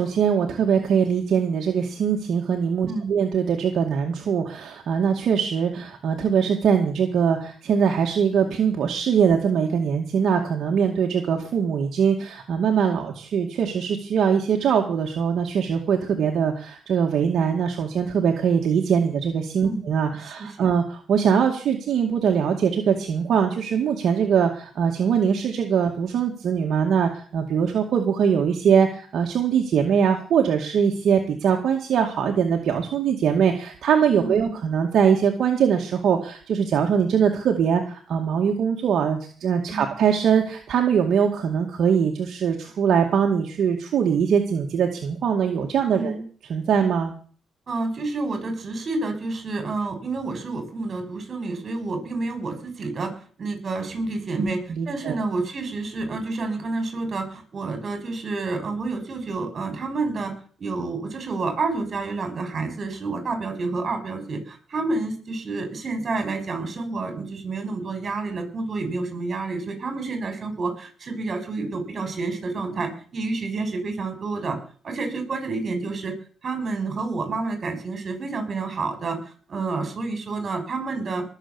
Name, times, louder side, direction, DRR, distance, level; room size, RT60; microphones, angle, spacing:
voice 1, 0.0-46.2 46.5-47.1 54.4-55.1, right 7 dB, 65° right, 1 dB, 2.2 m, -22 dB
voice 2, 2.9-3.2 19.6-19.8 20.2-20.7 34.1-34.5 39.7-40.0 45.9-46.2 47.7-53.1 53.4-54.6 54.9-60.3 60.6-74.6 74.8-76.1 76.4-79.2 79.5-81.2, right 3 dB, 40° right, 6 dB, 6.4 m, -29 dB
20.5 x 7.6 x 7.2 m, 0.43 s
cardioid pair, 90°, 0 cm